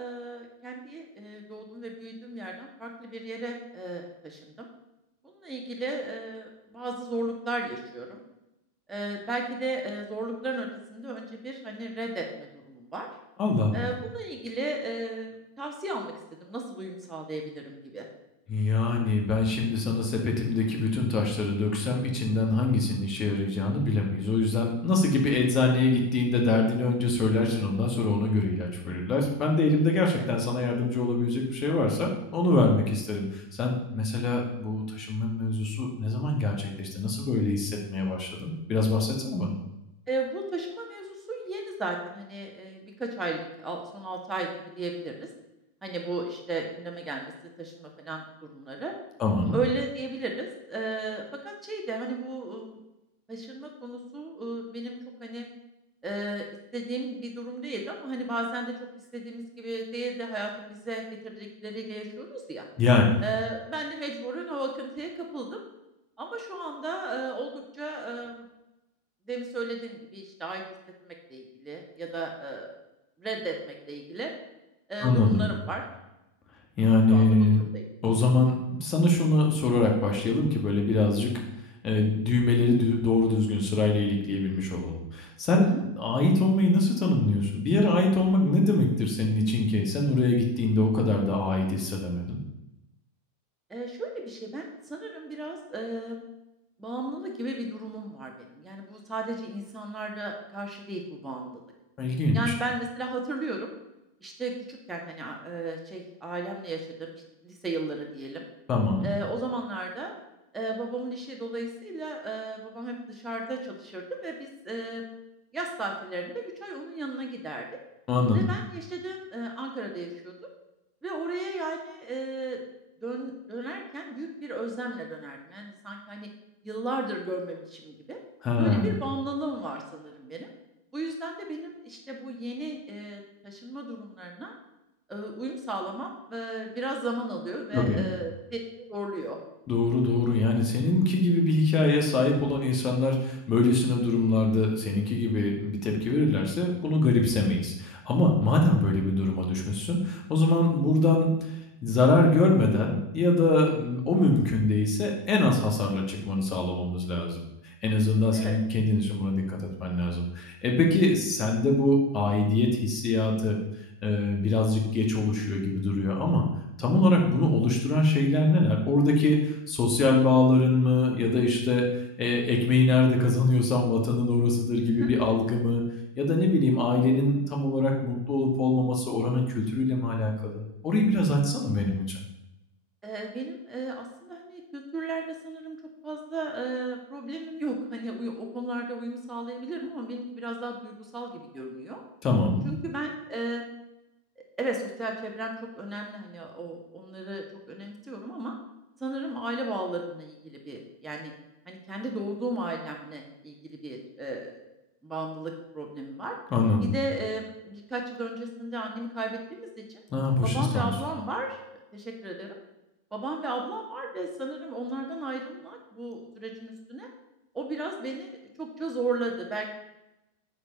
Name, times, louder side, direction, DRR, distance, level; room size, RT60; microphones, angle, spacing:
voice 1, 0.0-4.7 5.2-8.2 8.9-13.1 13.7-16.1 16.4-18.1 30.0-30.2 40.1-45.3 45.8-47.3 47.6-48.9 49.5-52.8 53.3-55.5 56.0-56.5 56.7-58.7 59.1-62.7 63.2-65.6 66.2-68.4 69.3-70.6 71.0-72.7 73.2-74.3 74.9-75.8 77.1-77.8 85.6-85.8 93.7-96.2 96.8-101.6 102.3-103.7 104.2-107.1 107.4-108.5 109.0-110.1 110.5-115.1 115.5-117.7 118.3-120.5 121.0-122.6 123.0-126.3 126.6-128.2 128.6-130.5 130.9-134.6 135.1-138.6 138.9-139.4 147.3-147.4 156.0-156.1 158.3-158.6 174.9-175.1 183.0-185.8 186.0-192.0 192.6-193.6 194.6-198.6 199.0-201.3 201.7-204.6 205.0-206.4 206.8-210.0 210.4-211.6 211.9-212.6 213.1-217.1 217.5-219.7, right 2 dB, 10° right, 0 dB, 1.8 m, -35 dB
voice 2, 13.4-13.8 18.5-39.6 49.2-49.6 62.8-63.2 75.0-75.5 76.8-77.6 78.0-81.3 81.8-92.4 102.0-102.4 108.7-109.1 118.1-118.4 128.4-128.9 137.7-138.0 139.7-151.3 151.8-163.6 164.0-166.4 166.8-175.8 176.2-182.0 192.2-192.7 206.5-206.9 210.1-210.9, left 2 dB, 30° left, 1 dB, 2.1 m, -24 dB
9.6 x 4.9 x 7.0 m, 0.89 s
figure-of-eight pair, 90°, 0 cm